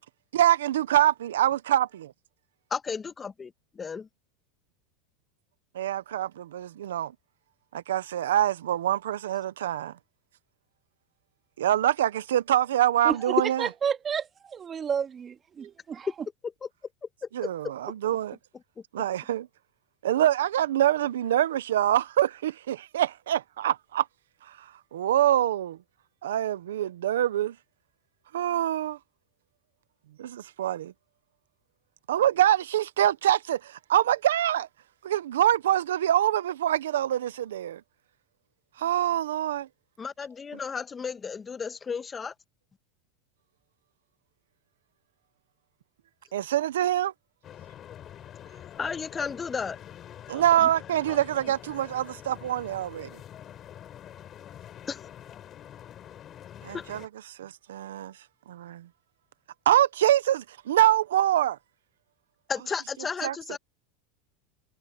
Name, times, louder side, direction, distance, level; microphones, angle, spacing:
voice 1, 0.3-2.1 5.7-7.1 7.7-9.9 11.6-13.7 17.3-18.4 18.9-19.5 20.0-24.1 24.6-25.8 26.2-27.5 28.3-29.0 30.2-30.9 32.1-34.7 35.0-37.8 38.8-39.7 46.3-47.1 50.3-53.1 56.6-58.1 58.5-58.9 59.7-61.6 62.6-62.7 63.0-63.4, right 12 dB, 90° right, 0.7 m, -25 dB
voice 2, 2.7-3.5 3.8-4.1 16.6-16.7 17.4-17.7 40.0-42.3 48.8-49.8 50.3-50.7 51.1-51.2 54.9-55.0 56.7-57.0 62.5-63.6, left 5 dB, 20° left, 1.3 m, -34 dB
voice 3, 13.0-16.1, right 7 dB, 30° right, 2.2 m, -31 dB
Oiseau-Rumeur+canard(st), 47.4-57.1, left 10 dB, 35° left, 7.0 m, -46 dB
supercardioid pair, 110°, 0 cm